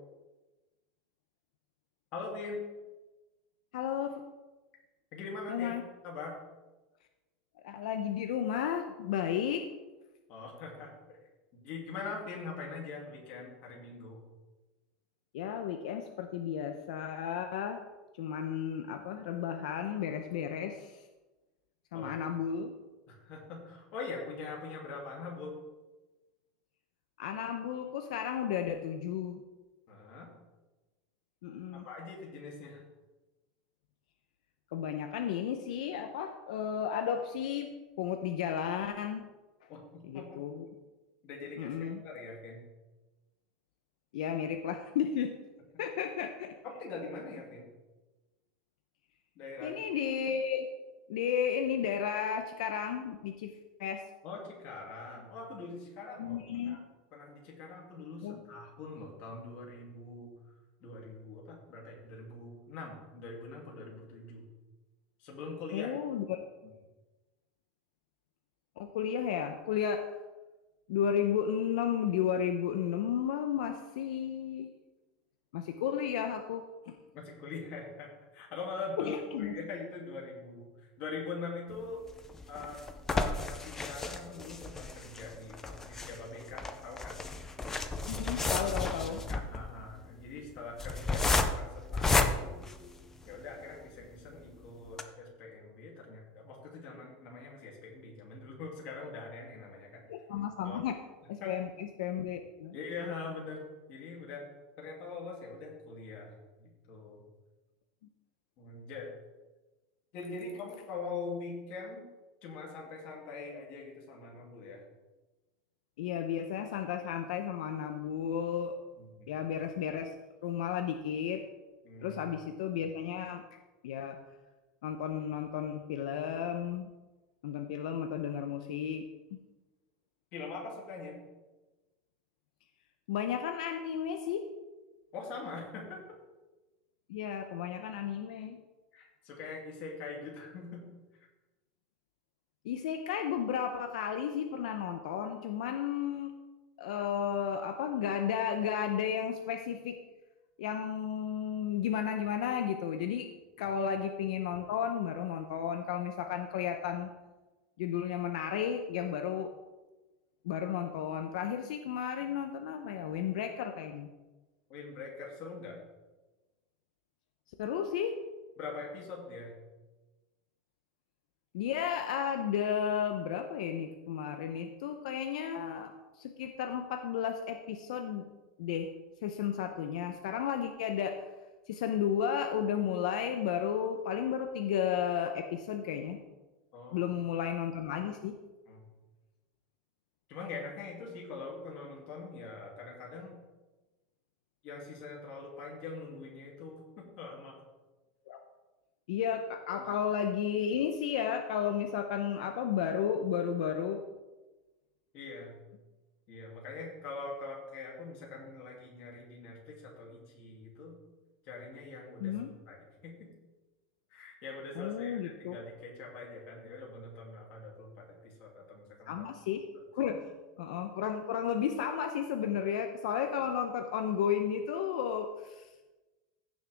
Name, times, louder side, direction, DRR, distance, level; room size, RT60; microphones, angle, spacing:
voice 1, 2.1-2.6 5.1-5.8 6.0-6.4 10.3-11.2 11.5-14.2 21.9-22.1 23.1-25.5 29.9-30.3 31.7-32.8 39.7-40.4 41.2-42.6 45.7-45.8 46.6-47.7 49.3-49.8 54.2-56.8 57.1-60.3 60.8-64.4 65.2-65.9 77.1-82.0 82.5-82.8 83.1-87.2 89.0-92.6 93.2-100.0 100.6-100.8 101.4-101.6 102.7-103.6 103.9-104.4 104.8-106.3 106.6-107.2 108.6-109.1 110.1-112.0 112.4-114.8 119.0-119.3 121.8-122.2 130.3-131.2 135.1-136.2 138.9-140.9 153.6-153.7 164.7-165.8 168.6-169.5 186.7-187.1 188.7-188.9 190.3-193.4 194.6-197.6 199.8-199.9 205.1-205.6 206.3-210.9 211.4-212.3 212.7-213.3 214.1-219.2, left 4 dB, 40° left, -2 dB, 2.7 m, -43 dB
voice 2, 3.7-4.2 5.5-5.8 7.6-9.6 15.3-17.8 18.2-21.0 21.9-22.7 27.2-29.4 31.4-31.9 34.7-37.7 38.0-39.2 40.0-40.6 41.6-42.0 44.1-45.4 45.8-46.5 49.6-50.7 51.1-54.0 56.2-56.8 58.2-58.4 65.7-66.4 68.8-70.0 70.9-74.7 75.5-77.0 79.0-79.5 88.1-89.2 100.1-100.9 101.3-102.8 116.0-118.7 119.3-120.1 120.4-121.4 122.0-123.4 123.8-124.2 124.8-126.9 127.4-129.0 129.3-129.4 133.1-134.5 137.1-138.6 142.6-146.3 146.8-150.0 150.6-153.3 153.6-157.1 157.8-159.5 160.4-164.1 167.6-168.2 171.5-178.3 178.6-178.9 179.2-181.2 181.7-186.2 186.9-188.4 198.3-198.4 199.1-204.0 212.2-212.5 214.8-215.6 219.1-219.6 219.9-220.2 220.6-225.7, left 9 dB, 80° left, 6 dB, 0.8 m, -33 dB
sound 1, 82.1-93.5 94.0-94.1 94.4-94.5 94.9-95.0, left 3 dB, 10° left, 0.5 m, -33 dB
15.0 x 6.4 x 3.5 m, 1.1 s
supercardioid pair, 175°, 4 cm